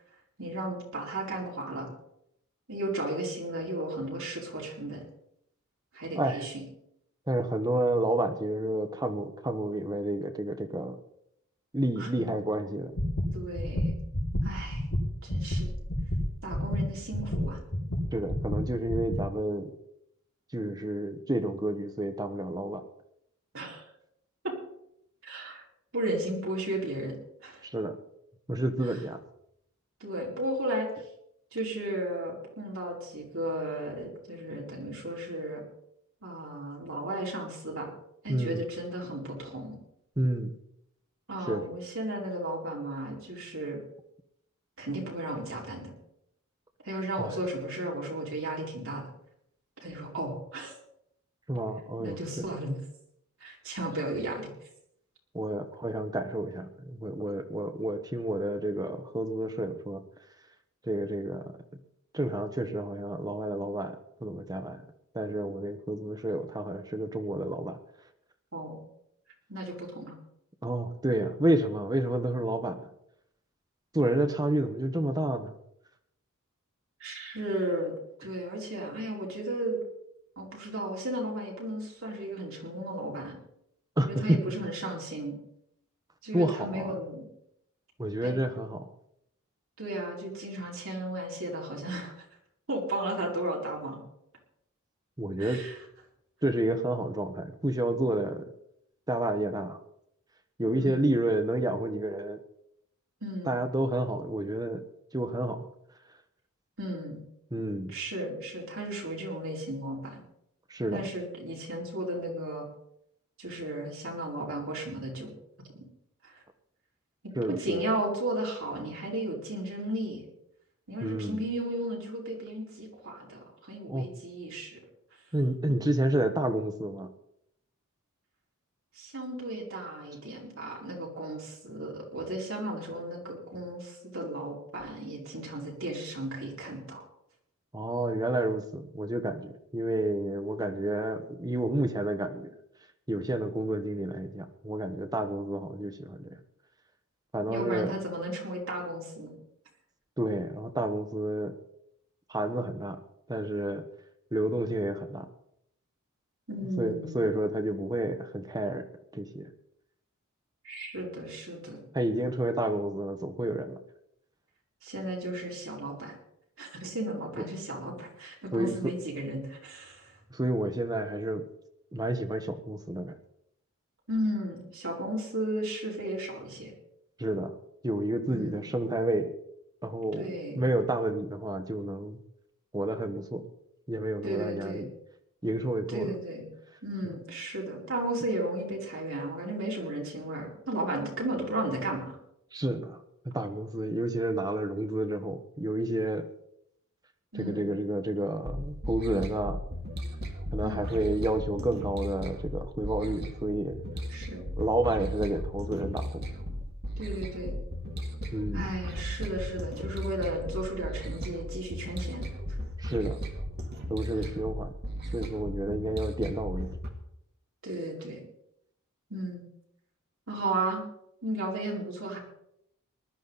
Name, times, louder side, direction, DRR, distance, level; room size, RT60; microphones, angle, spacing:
voice 1, 0.4-1.9 2.7-5.0 5.9-6.6 12.0-12.4 13.3-14.0 14.4-14.9 15.2-15.7 16.4-17.6 23.5-23.9 24.4-24.5 25.2-25.6 25.9-27.1 27.4-27.6 30.0-30.9 31.5-35.6 36.2-37.9 38.2-39.8 41.3-43.8 44.8-45.9 46.8-49.0 49.8-50.8 52.0-52.8 53.4-54.5 68.5-68.8 69.5-70.1 77.0-77.9 78.2-79.8 80.4-83.4 84.0-85.4 86.2-87.2 88.2-88.3 89.8-92.1 92.7-94.0 95.4-95.8 100.7-101.2 103.2-103.6 106.8-107.2 107.9-110.2 110.9-112.7 113.4-115.3 115.7-115.9 116.2-116.4 117.2-120.3 120.9-124.8 128.9-137.1 147.5-149.3 156.5-157.2 160.6-161.8 164.8-166.1 166.6-170.2 174.1-176.7 178.3-178.6 180.1-180.6 184.2-184.8 185.9-186.5 186.8-192.2 197.3-197.7 200.6-200.9 204.1-204.4 207.0-207.6 208.5-212.6 215.7-215.8 217.6-218.2 219.1-219.4 220.3-220.9 221.2-222.2, right 1 dB, 65° right, -2 dB, 4.7 m, -34 dB
voice 2, 7.3-11.0 11.7-12.9 18.1-19.7 20.5-22.8 27.6-28.0 28.5-29.2 38.3-38.6 40.2-40.5 41.5-41.6 47.2-47.3 51.5-52.2 55.3-60.0 60.8-61.6 62.1-64.0 64.2-64.8 65.1-67.8 70.6-72.9 73.9-75.6 84.0-84.4 86.3-86.9 88.0-88.9 95.2-95.6 96.4-98.4 99.1-99.8 100.6-102.4 103.5-104.8 105.1-105.7 107.5-108.0 110.7-111.1 117.4-117.8 121.0-121.4 123.9-124.1 125.3-127.1 137.7-142.5 143.1-146.3 147.3-147.9 150.2-151.5 152.3-153.0 153.3-153.8 154.3-155.3 156.8-158.8 159.1-159.5 161.9-163.8 167.4-167.5 168.5-168.8 170.3-171.4 171.9-173.1 177.2-177.6 177.8-179.3 179.8-182.2 182.7-183.4 183.9-184.9 185.4-186.1 192.5-196.3 197.4-199.6 200.5-203.8 204.6-206.2 208.3-208.7 212.8-213.2 213.9-214.7 215.1-216.8, right 1 dB, 15° right, 7 dB, 1.1 m, -30 dB
sound 1, 13.0-19.3, left 1 dB, 75° left, 4.6 m, -30 dB
sound 2, 198.4-216.9, equal, 45° right, 2.2 m, -36 dB
20.0 x 12.5 x 4.1 m, 0.75 s
head